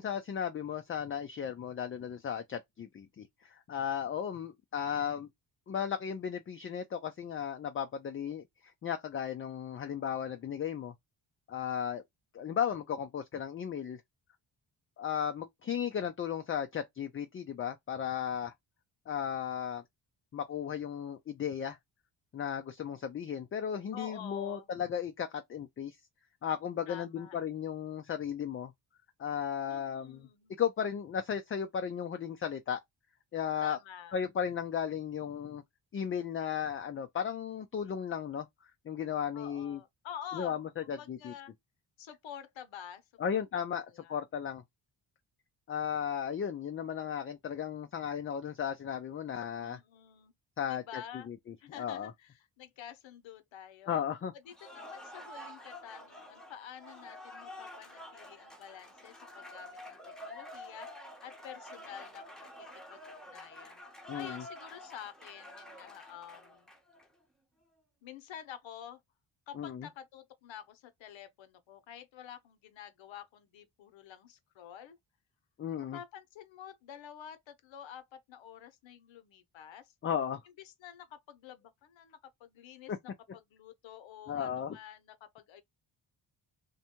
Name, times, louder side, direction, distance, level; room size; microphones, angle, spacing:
voice 1, 0.0-5.3 5.7-10.9 11.5-12.0 12.3-14.0 15.0-18.5 19.1-19.8 20.3-21.8 22.3-26.0 26.4-28.7 29.2-30.3 30.6-32.8 33.3-33.8 34.1-35.6 35.9-39.8 40.3-41.3 43.2-44.6 45.7-49.8 50.6-52.1 53.9-54.3 64.1-64.4 69.6-69.9 75.6-76.0 80.0-80.4 82.9-83.0 84.3-84.8, left 8 dB, 30° left, 0.3 m, -35 dB
voice 2, 23.9-24.7 26.9-27.4 29.7-30.5 33.6-34.2 39.3-41.5 42.0-43.0 43.3-43.7 43.9-44.2 49.6-50.3 50.7-51.3 51.6-54.0 54.5-63.8 64.1-66.7 68.0-69.0 69.5-75.0 75.8-79.9 80.8-83.1 83.5-85.6, left 9 dB, 70° left, 0.7 m, -49 dB
Cheering / Applause, 54.5-67.1, left 1 dB, ahead, 0.7 m, -48 dB
2.6 x 2.2 x 2.8 m
cardioid pair, 70°, 47 cm